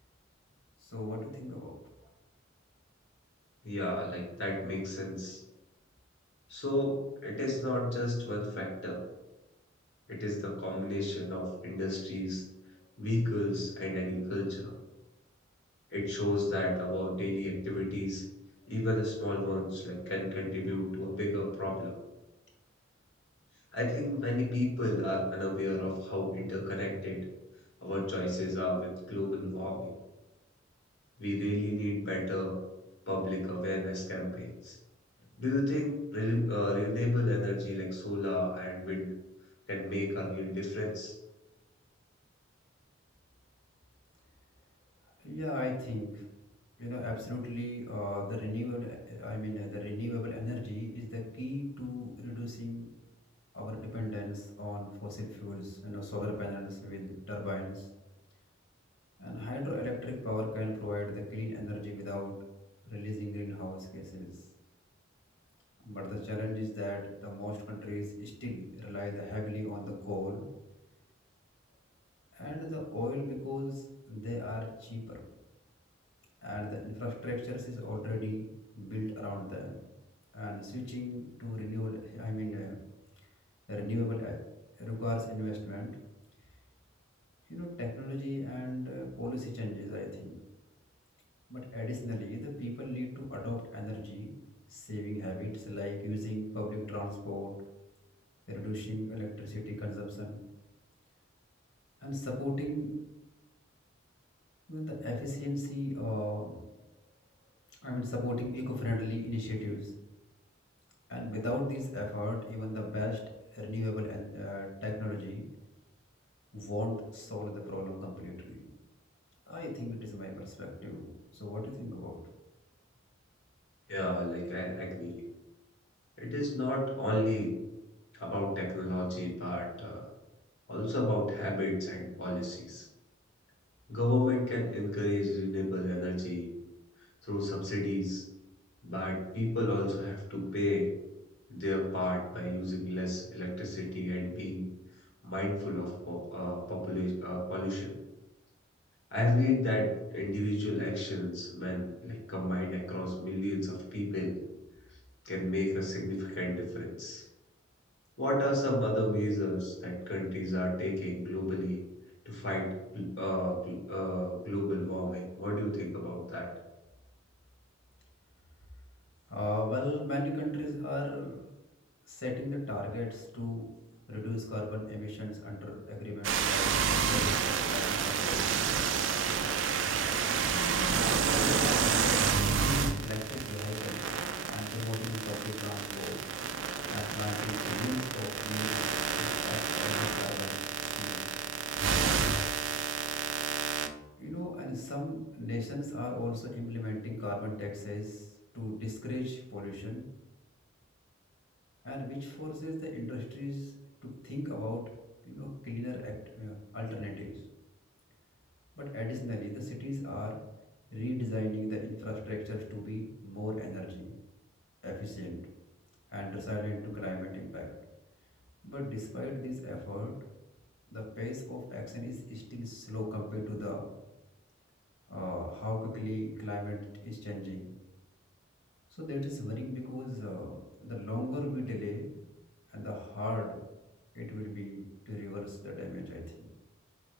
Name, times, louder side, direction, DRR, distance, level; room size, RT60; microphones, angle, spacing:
voice 1, 0.8-1.7 45.2-46.3 46.8-52.9 53.5-57.9 59.2-62.4 62.9-64.4 65.8-70.5 72.3-75.2 76.4-78.5 78.7-79.8 80.3-82.8 83.7-84.4 84.8-85.9 87.5-90.4 91.5-94.4 94.7-97.5 98.5-100.5 102.0-103.0 104.7-106.6 107.8-109.9 111.1-113.2 113.5-115.5 116.5-118.7 119.5-122.2 169.3-171.4 172.1-173.6 174.1-178.5 180.4-186.2 186.9-191.2 194.2-200.1 201.8-203.7 204.0-204.9 205.2-207.4 208.8-210.4 210.9-214.2 214.8-215.4 216.1-217.7 218.6-220.1 220.9-223.9 225.1-227.7 228.9-232.1 232.7-233.6 234.1-236.5, left 1 dB, 80° left, 0 dB, 1.8 m, -37 dB
voice 2, 3.6-5.4 6.5-9.0 10.1-12.4 13.0-14.7 15.9-18.2 18.7-21.9 23.7-27.2 27.8-29.9 31.2-32.6 33.1-34.8 35.4-39.1 39.7-41.2 123.9-125.2 126.2-127.5 128.1-130.0 130.7-132.9 133.9-136.5 137.2-138.2 138.8-140.9 141.5-144.6 145.2-148.0 149.1-154.4 155.2-157.2 158.2-161.8 162.3-166.5, left 1 dB, 65° left, -2 dB, 2.3 m, -32 dB
sound 1, 176.2-193.9, right 6 dB, 70° right, 0.5 m, -30 dB
4.6 x 4.6 x 5.2 m, 1.0 s
head